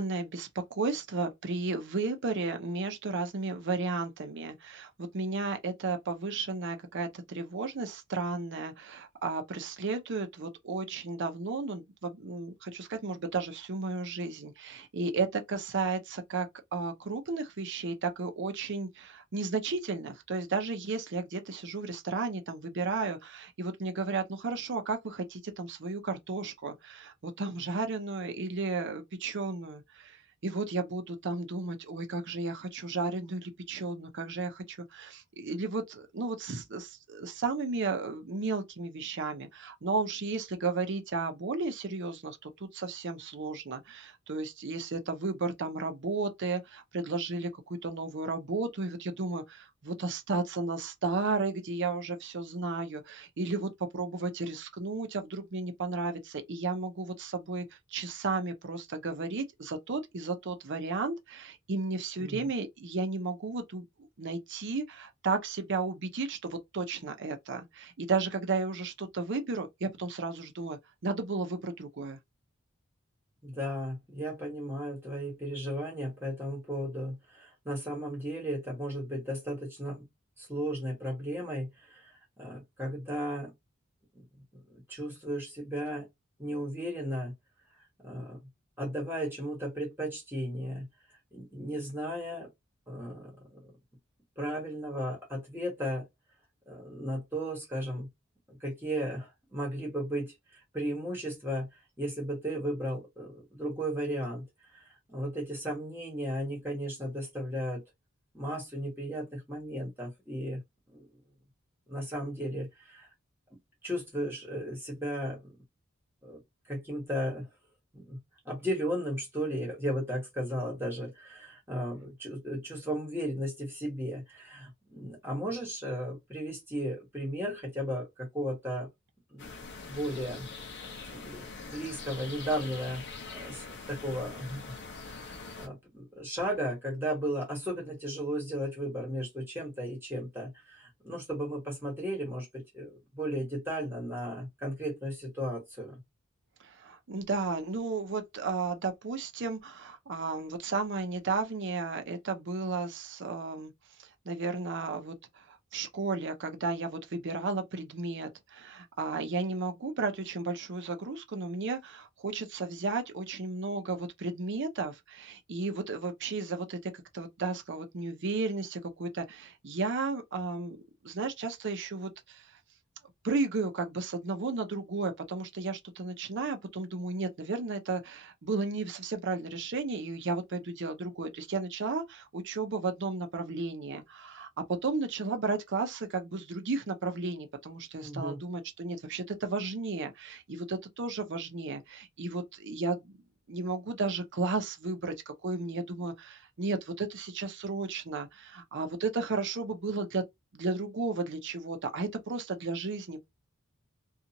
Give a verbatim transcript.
беспокойство при выборе между разными вариантами. Вот меня эта повышенная какая-то тревожность странная, а, преследует вот очень давно, ну, во м, хочу сказать, может быть, даже всю мою жизнь. И это касается как, а, крупных вещей, так и очень незначительных. То есть даже если я где-то сижу в ресторане, там выбираю, и вот мне говорят: "Ну хорошо, а как вы хотите там свою картошку? Вот там жареную или печеную?" И вот я буду там думать: "Ой, как же я хочу жареную или печеную, как же я хочу". Или вот, ну вот с с самыми, э, мелкими вещами. Но уж если говорить о более серьезных, то тут совсем сложно. То есть если это выбор там работы, предложили какую-то новую работу, и вот я думаю: вот остаться на старой, где я уже все знаю, или вот попробовать рискнуть, а вдруг мне не понравится. И я могу вот с собой часами просто говорить за тот и за тот вариант, и мне все Мгм. время я не могу вот у найти, так себя убедить, что вот точно это. И даже когда я уже что-то выберу, я потом сразу же думаю: надо было выбрать другое. Да, я понимаю твои переживания по этому поводу. На самом деле это может быть достаточно сложной проблемой, э, когда м, чувствуешь себя неуверенно, э, отдавая чему-то предпочтение, н- не зная э, правильного ответа э, на то, скажем, какие могли бы быть преимущества, если бы ты выбрал э, другой вариант. Вот эти сомнения, они, конечно, доставляют массу неприятных моментов. И м, на самом деле чувствуешь э, себя э, каким-то м, обделенным, что ли, я бы так сказала, даже а, чу- э, чувством уверенности в себе. М, А можешь э, привести пример хотя бы какого-то м, более м, близкого, недавнего э, с- такого а, п шага, когда было особенно тяжело сделать выбор между чем-то и чем-то? Ну, чтобы мы посмотрели, может быть, э, более детально на конкретную ситуацию. Да, ну вот, а, допустим, а, вот самое недавнее это было с, наверное, вот в школе, когда я вот выбирала предмет. А, я не могу брать очень большую загрузку, но мне хочется взять очень много вот предметов. И вот вообще из-за вот этой как-то вот, да, сказала, вот неуверенности какой-то, я, ам, знаешь, часто ищу вот прыгаю как бы с одного на другое, потому что я что-то начинаю, а потом думаю: "Нет, наверное, это было не совсем правильное решение, и я вот пойду делать другое". То есть я начала учебу в одном направлении, а потом начала брать классы как бы с других направлений, потому что я стала Мгм. думать, что нет, вообще-то это важнее, и вот это тоже важнее. И вот я не могу даже класс выбрать, какой мне. Я думаю: "Нет, вот это сейчас срочно, а вот это хорошо бы было для для другого, для чего-то, а это просто для жизни".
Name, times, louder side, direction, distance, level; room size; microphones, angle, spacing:
voice 1, 0.0-30.2 30.4-47.5 47.8-57.7 57.9-63.8 64.2-72.2 146.6-153.7 154.0-155.1 155.5-172.4 173.2-193.2 193.5-200.2 200.5-203.3, right 3 dB, 60° right, 0.6 m, -33 dB
voice 2, 73.4-80.0 80.4-83.5 84.7-86.0 86.4-87.3 88.0-88.4 88.8-90.9 91.3-92.5 92.9-93.7 94.4-96.1 96.7-98.1 98.5-104.4 104.7-107.8 108.3-110.6 110.9-111.1 111.9-113.1 113.8-115.5 116.2-116.4 116.7-117.5 117.9-118.2 118.4-128.9 129.3-130.4 131.1-133.0 133.3-134.6 135.1-146.0 188.0-188.4, equal, 10° right, 1.2 m, -35 dB
sound 1, 129.4-135.7, left 4 dB, 60° left, 0.7 m, -43 dB
2.6 x 2.4 x 2.8 m
head